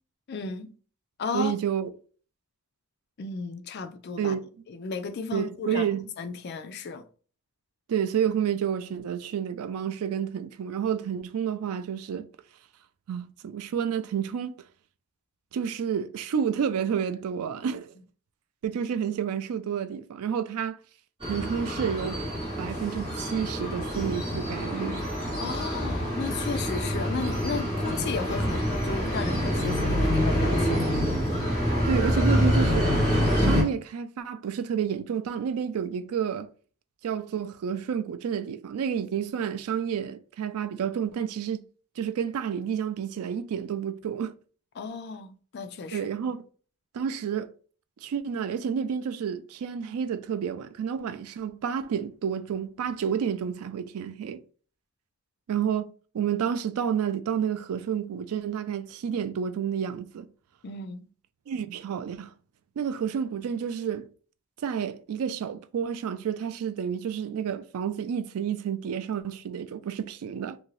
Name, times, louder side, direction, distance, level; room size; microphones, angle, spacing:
voice 1, 0.3-0.7 1.2-1.5 3.2-4.3 4.7-5.9 6.2-7.0 25.4-31.1 44.8-46.1 60.6-61.1, left 5 dB, 45° left, 0.3 m, -34 dB
voice 2, 1.3-1.9 4.2-4.4 5.3-6.0 7.9-12.3 13.1-14.5 15.5-17.9 18.6-20.8 21.3-22.2 22.6-25.0 31.9-32.9 33.4-36.5 37.0-41.6 42.0-44.3 45.9-46.4 46.9-47.5 48.0-54.4 55.5-60.3 61.5-62.3 62.8-64.1 64.6-70.6, right 8 dB, 80° right, 0.3 m, -30 dB
sound 1, 21.2-33.6, equal, 20° right, 1.5 m, -26 dB
2.7 x 2.6 x 3.1 m
head